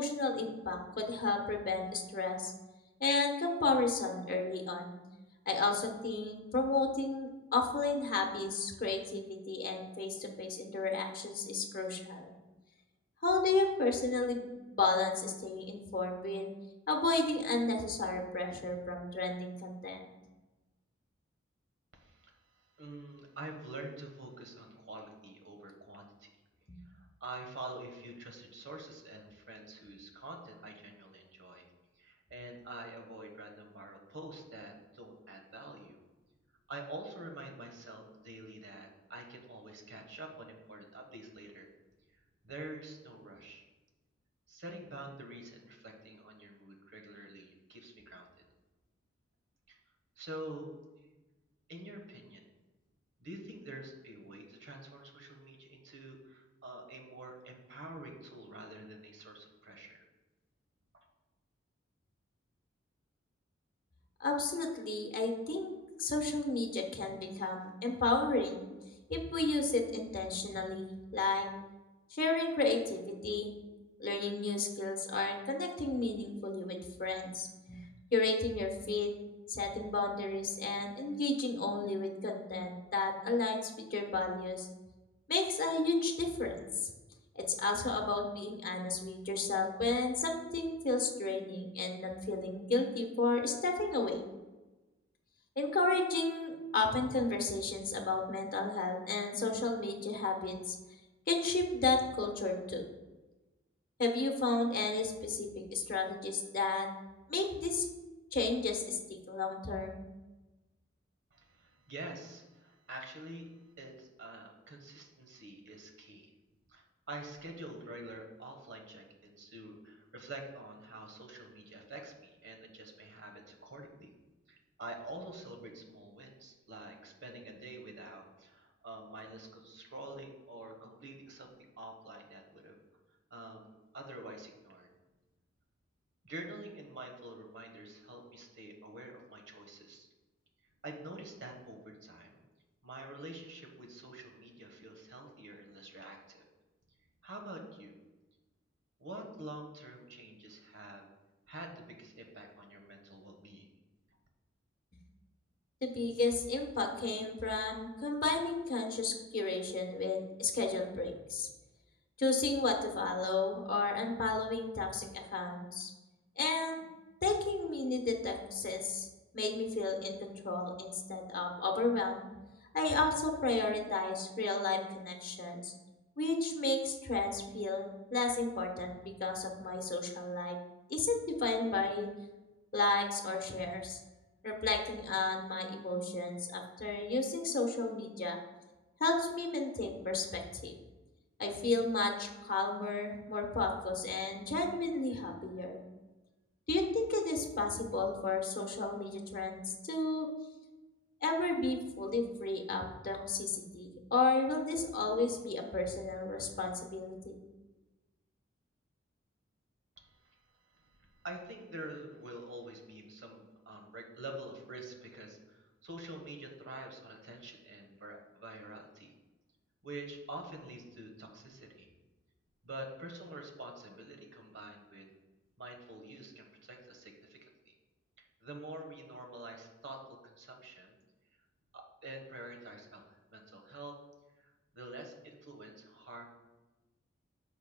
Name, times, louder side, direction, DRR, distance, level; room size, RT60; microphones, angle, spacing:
voice 1, 0.0-2.5 3.0-5.0 5.5-12.3 13.2-16.5 16.9-20.1 26.7-26.8 64.2-65.7 66.0-68.7 69.1-70.8 71.1-71.5 72.1-73.5 74.0-77.8 78.1-79.2 79.5-84.7 85.3-86.6 86.8-86.9 87.3-94.2 95.6-100.8 101.3-102.9 104.0-106.9 107.3-107.9 108.3-110.0 155.8-161.5 162.2-165.9 166.4-166.8 167.2-169.1 169.3-172.2 172.7-175.7 176.2-180.6 180.9-182.1 182.7-184.0 184.4-188.4 189.0-190.7 191.4-195.8 196.7-200.3 201.2-207.4, left 3 dB, 50° left, 3 dB, 1.0 m, -33 dB
voice 2, 21.9-26.3 26.8-31.7 32.0-36.0 36.7-41.7 42.4-43.6 44.5-48.3 49.7-49.8 50.2-50.7 51.7-52.4 53.2-60.0 60.9-61.0 111.3-113.5 113.8-116.3 116.7-124.1 124.5-131.5 131.8-132.8 133.3-134.9 136.2-140.1 140.8-142.4 142.8-146.4 147.2-148.0 149.0-151.1 151.5-153.6 210.0-210.4 210.7-219.1 219.8-221.9 222.6-225.1 225.6-227.5 228.2-231.0 231.7-234.0 234.7-236.3, right 1 dB, 75° right, 3 dB, 1.2 m, -47 dB
13.5 x 5.2 x 2.2 m, 1.1 s
head